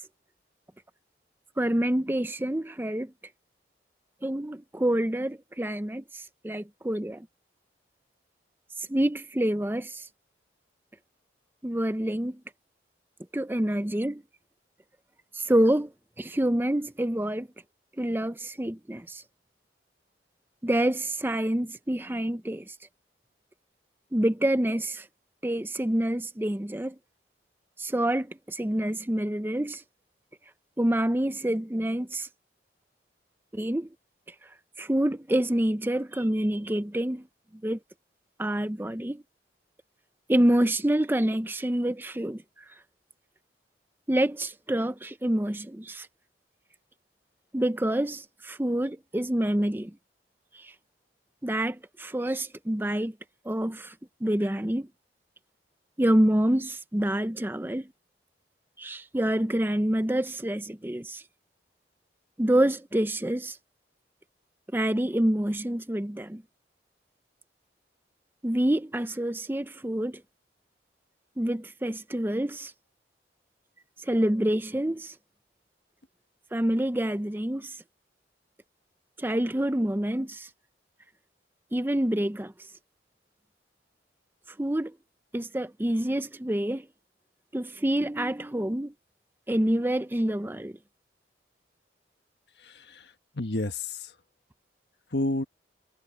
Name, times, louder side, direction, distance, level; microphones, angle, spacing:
voice 1, 1.6-3.1 4.2-7.3 8.8-10.1 11.6-12.4 13.3-14.2 15.3-15.9 16.2-17.5 18.0-19.2 20.6-22.7 24.1-25.1 25.4-27.0 27.8-29.8 30.8-32.3 33.5-33.9 34.8-37.2 37.6-37.8 38.4-39.2 40.3-42.4 44.1-46.1 47.5-49.9 50.5-50.7 51.4-53.1 53.5-53.9 54.2-54.9 56.0-57.9 58.8-61.2 62.4-63.6 64.7-66.4 68.4-70.2 71.4-72.7 74.0-75.1 76.5-77.8 79.2-80.5 81.7-82.5 84.6-84.9 85.3-86.9 87.5-88.9 89.5-90.7, right 1 dB, 10° right, 0.6 m, -27 dB
voice 2, 92.6-94.2 95.1-95.4, left 2 dB, 70° left, 1.5 m, -31 dB
head